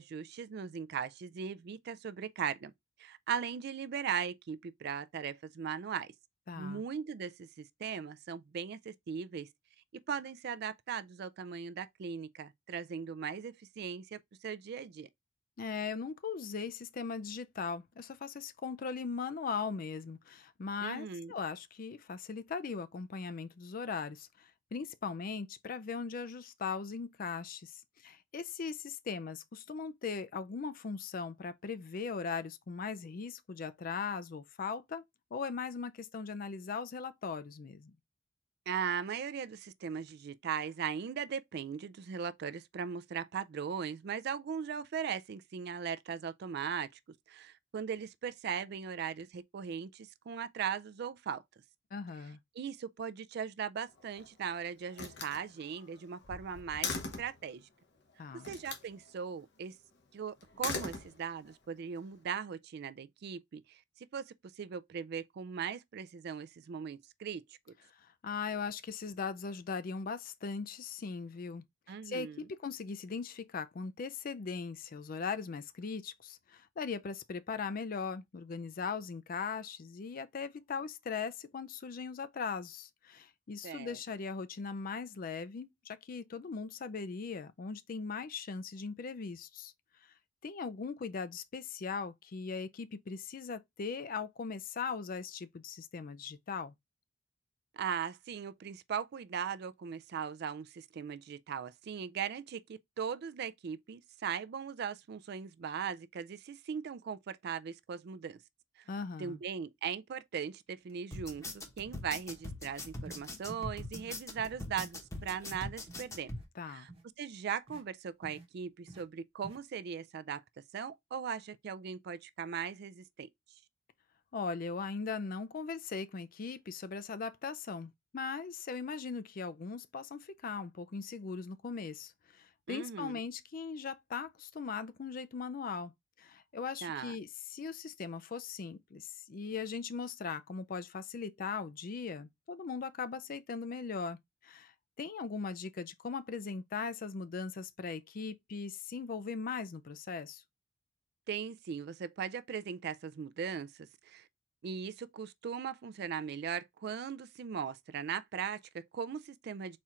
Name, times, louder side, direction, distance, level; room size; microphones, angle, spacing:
voice 1, 0.0-2.7 3.0-6.1 6.6-9.5 10.1-15.1 20.8-21.3 38.7-47.0 47.3-51.4 52.6-57.7 58.4-59.8 60.1-63.8 64.1-67.6 71.9-72.5 83.6-84.0 97.7-108.4 109.2-116.3 116.7-116.9 117.2-120.4 120.7-123.3 132.7-133.2 136.8-137.2 151.3-154.3 154.6-159.8, right 7 dB, 55° right, 0.3 m, -39 dB
voice 2, 6.5-6.8 15.6-35.0 35.3-37.9 51.9-52.4 58.2-58.5 68.2-71.6 72.0-89.7 90.4-96.7 108.9-109.4 116.6-116.9 124.3-135.9 136.2-144.2 144.4-144.7 145.0-150.4, left 5 dB, 50° left, 0.4 m, -39 dB
Slam, 53.9-54.4 54.9-57.4 58.4-58.9 60.4-61.6, left 4 dB, 65° left, 1.1 m, -40 dB
sound 1, 110.8-110.9 111.3-111.5 111.8-112.0 112.3-112.4 113.0-113.2 113.5-113.7 113.9-114.1 114.4-114.5 114.8-116.0 116.3-116.5 116.9-117.0 117.7-117.8 118.2-118.5 118.9-119.0 119.4-119.6, right 2 dB, 30° right, 1.0 m, -51 dB
sound 2, 111.1-116.4, left 2 dB, 15° left, 0.9 m, -42 dB
4.3 x 2.4 x 4.3 m
head